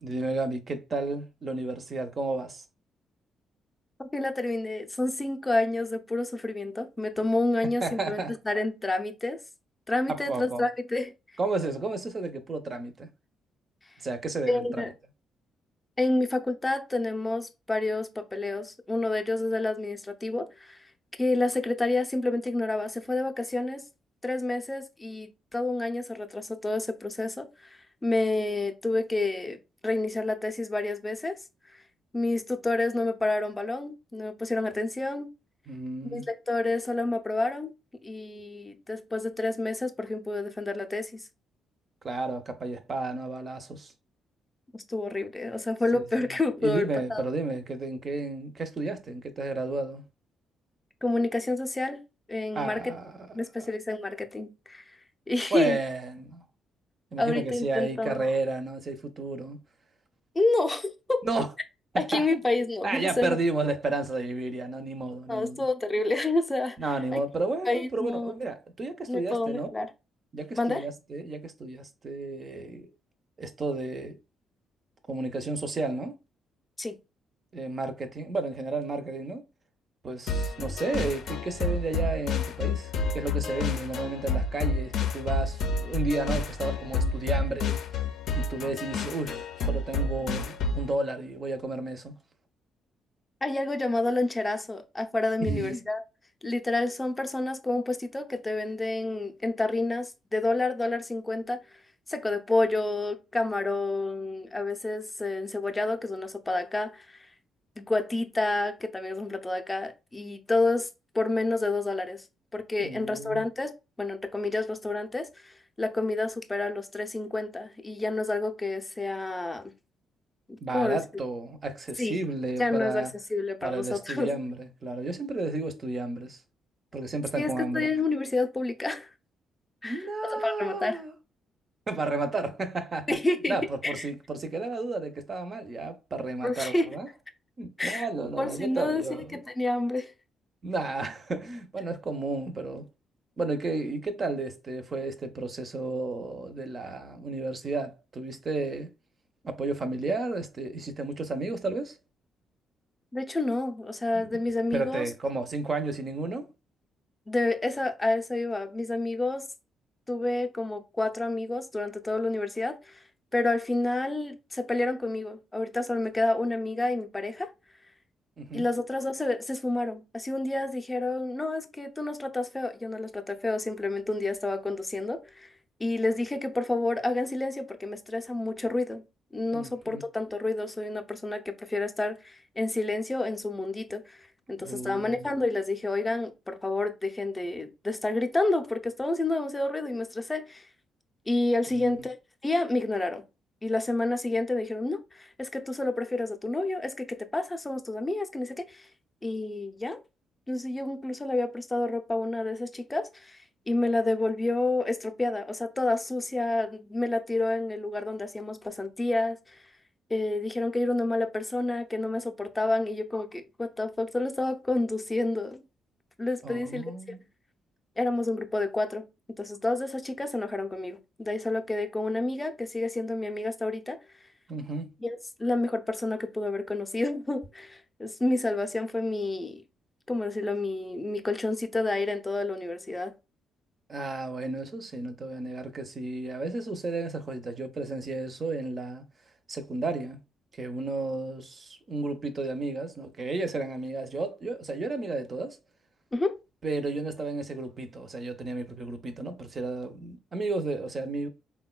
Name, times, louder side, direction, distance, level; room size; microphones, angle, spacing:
voice 1, 0.0-2.6 7.6-8.3 10.1-10.6 11.4-13.1 14.0-14.8 35.7-36.2 42.0-43.9 45.9-50.0 52.5-53.3 53.5-53.7 55.5-56.4 57.1-59.6 61.2-61.5 61.9-62.4 62.8-65.6 66.8-69.7 70.3-72.9 73.4-74.2 75.1-76.2 77.5-79.4 80.0-87.8 88.3-92.1 95.4-95.8 112.8-113.4 120.6-123.1 123.6-126.4 126.9-127.9 129.8-131.1 131.9-133.2 133.5-137.1 137.6-139.4 140.6-142.9 143.4-148.9 149.4-152.0 154.1-154.3 154.7-156.5 168.4-168.6 179.5-180.0 184.6-185.3 191.7-192.0 216.4-217.2 224.5-224.9 233.9-239.0 239.5-240.2 240.6-245.6 246.6-251.3, right 3 dB, 40° right, 0.5 m, -32 dB
voice 2, 4.0-9.4 9.9-11.1 14.5-14.9 16.0-20.9 21.2-23.8 24.2-31.4 32.1-35.3 36.1-37.7 38.0-41.3 44.7-47.2 51.0-52.0 52.3-52.8 53.3-55.0 55.3-55.8 57.2-58.3 60.3-61.3 61.9-63.4 65.3-66.8 67.1-67.2 67.7-68.3 69.1-69.9 70.6-70.8 76.8-76.9 93.4-96.0 96.4-101.6 102.1-107.3 107.8-110.9 111.1-112.2 112.5-113.7 114.0-119.7 120.5-121.0 122.0-122.2 122.6-124.4 127.3-129.1 129.8-130.0 130.3-131.0 133.1-133.6 133.8-134.1 136.4-136.9 137.8-138.1 138.4-140.1 153.1-155.1 157.3-159.4 160.1-163.0 163.3-167.5 168.5-175.5 175.8-179.0 179.3-190.6 191.3-192.1 192.4-193.2 193.6-198.9 199.2-200.0 200.5-203.4 203.7-209.6 210.1-215.6 216.2-217.2 218.0-219.1 219.4-224.0 225.0-229.6 230.1-233.1 246.1-246.4, left 2 dB, 15° left, 0.4 m, -29 dB
sound 1, 80.3-90.9, left 3 dB, 70° left, 0.4 m, -30 dB
3.5 x 2.2 x 2.2 m
cardioid pair, 90°, 0 cm